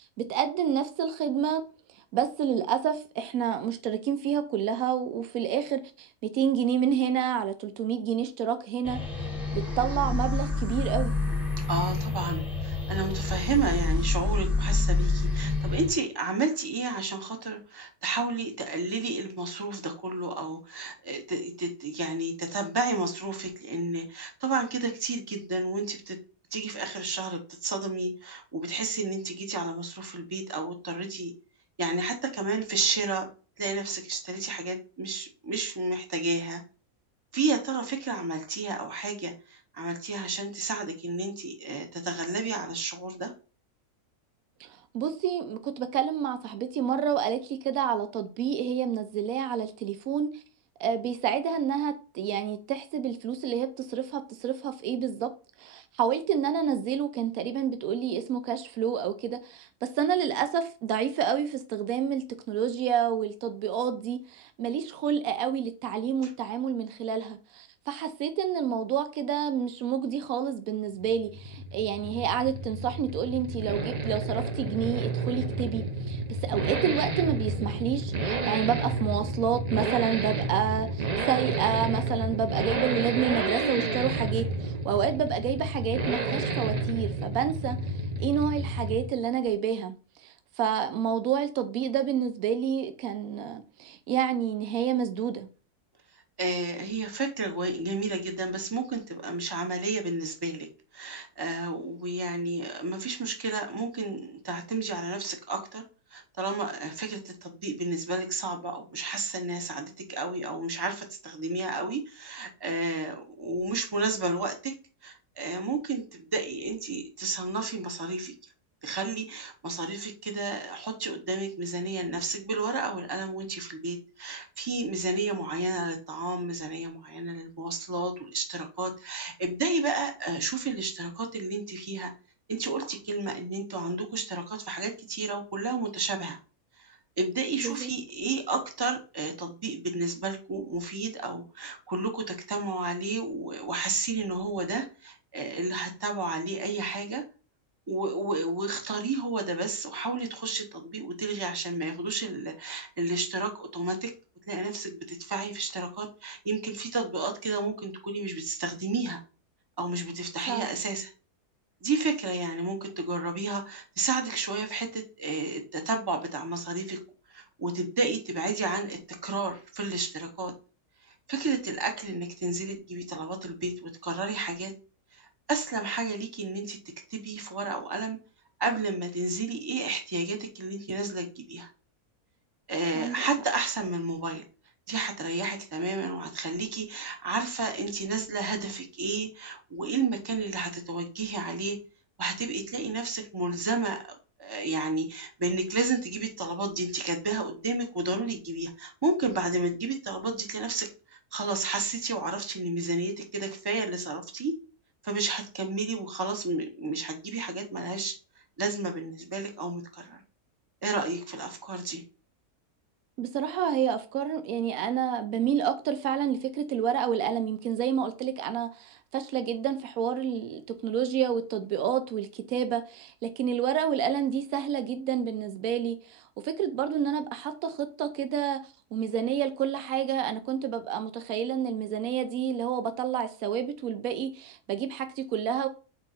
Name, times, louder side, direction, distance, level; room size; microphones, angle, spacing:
voice 1, 0.2-1.6 2.1-9.0 9.5-11.1 44.6-44.7 44.9-50.3 50.8-55.3 55.6-87.8 88.2-89.9 90.2-95.5 137.6-137.9 160.5-160.8 182.9-183.2 213.2-228.6 228.9-235.7, right 9 dB, 70° right, 1.1 m, -29 dB
sound 1, 8.8-15.9, left 3 dB, ahead, 1.2 m, -28 dB
voice 2, 11.6-26.2 26.5-31.3 31.8-33.3 33.6-36.6 37.3-43.3 66.2-66.3 96.4-100.7 100.9-105.8 106.1-114.7 115.0-118.3 118.8-132.1 132.5-136.4 136.8-147.2 147.9-154.1 154.5-159.2 159.8-161.1 161.8-167.0 167.3-170.5 171.3-174.7 175.1-176.8 177.1-178.2 178.6-181.7 182.7-184.4 184.9-191.8 192.2-200.9 201.3-204.5 205.0-208.2 208.6-210.2 210.8-212.0, right 3 dB, 20° right, 0.8 m, -31 dB
Accelerating revving vroom, 71.0-89.2 89.5-89.6, right 3 dB, 90° right, 0.3 m, -30 dB
4.5 x 4.0 x 5.6 m
omnidirectional pair, 1.6 m